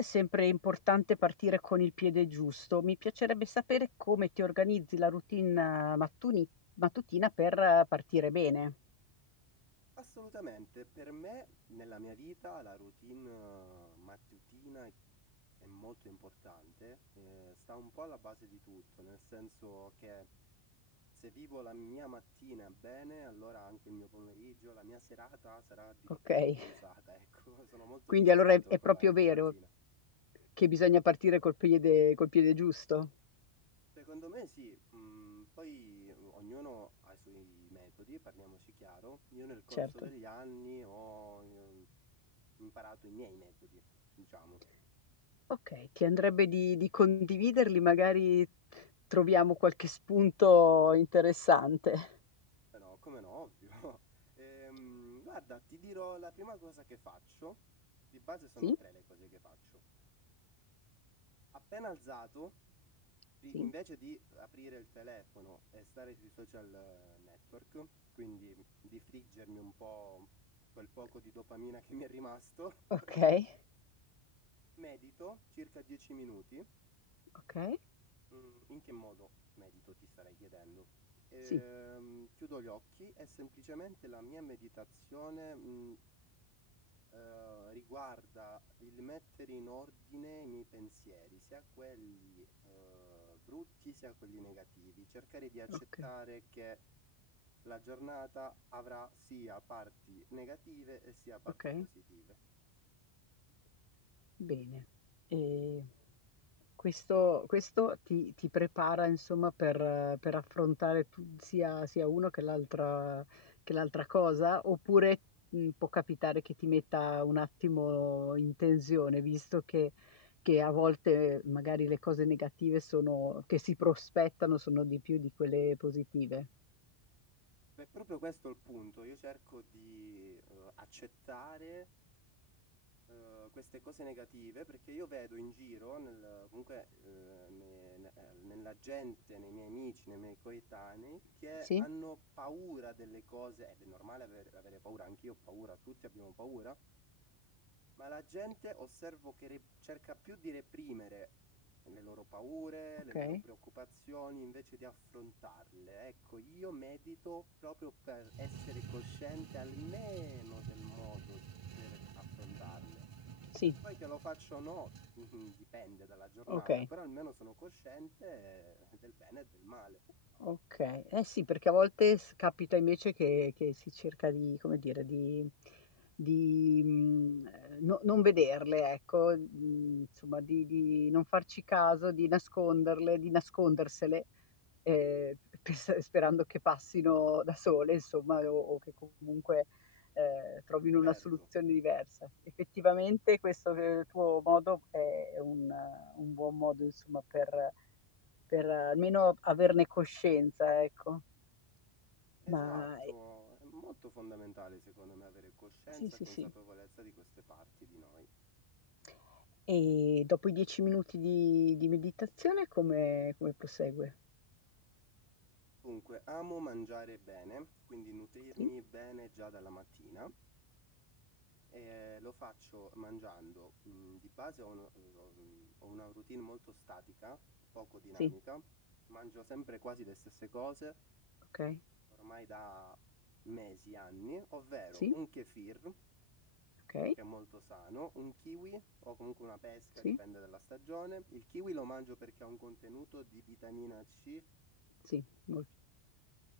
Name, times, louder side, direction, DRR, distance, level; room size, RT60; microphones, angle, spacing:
voice 1, 0.0-6.5 6.8-8.7 26.3-26.7 28.1-29.5 30.6-33.1 39.8-39.9 45.7-48.5 48.7-48.8 49.1-52.1 58.6-58.8 63.5-63.7 73.2-73.5 77.5-77.8 81.5-81.6 95.7-95.8 101.6-101.9 104.4-104.8 105.3-105.9 106.8-115.2 115.5-119.9 120.4-126.5 141.7-141.8 153.1-153.4 163.5-163.8 166.5-166.9 170.4-175.5 176.2-184.2 184.9-185.4 185.7-188.8 189.2-189.6 190.2-192.0 192.8-197.7 198.5-201.2 202.5-203.1 206.0-206.5 209.7-214.1 218.6-218.7 228.2-228.3 231.6-231.8 235.0-235.1 236.9-237.1 240.0-240.2 245.0-245.7, left 7 dB, 60° left, 0.3 m, -30 dB
voice 2, 10.0-14.9 15.6-20.3 21.2-28.1 28.5-29.7 34.0-41.9 42.6-43.8 44.2-44.6 52.7-54.0 54.4-57.6 58.1-59.6 61.5-62.5 63.4-67.9 68.2-70.3 70.8-73.2 74.8-76.7 78.3-79.3 79.6-80.9 81.3-86.0 87.1-96.8 97.6-102.4 127.8-131.9 133.1-146.8 148.0-151.3 151.9-161.5 161.8-163.0 163.8-170.0 191.0-191.5 202.5-208.3 215.8-220.3 221.7-227.4 227.7-228.6 229.1-231.0 232.1-233.0 233.5-236.0 237.2-244.5, right 2 dB, 85° right, 3.7 m, -51 dB
sound 1, 158.2-165.6, right 7 dB, 60° right, 0.3 m, -50 dB
open air
omnidirectional pair, 1.2 m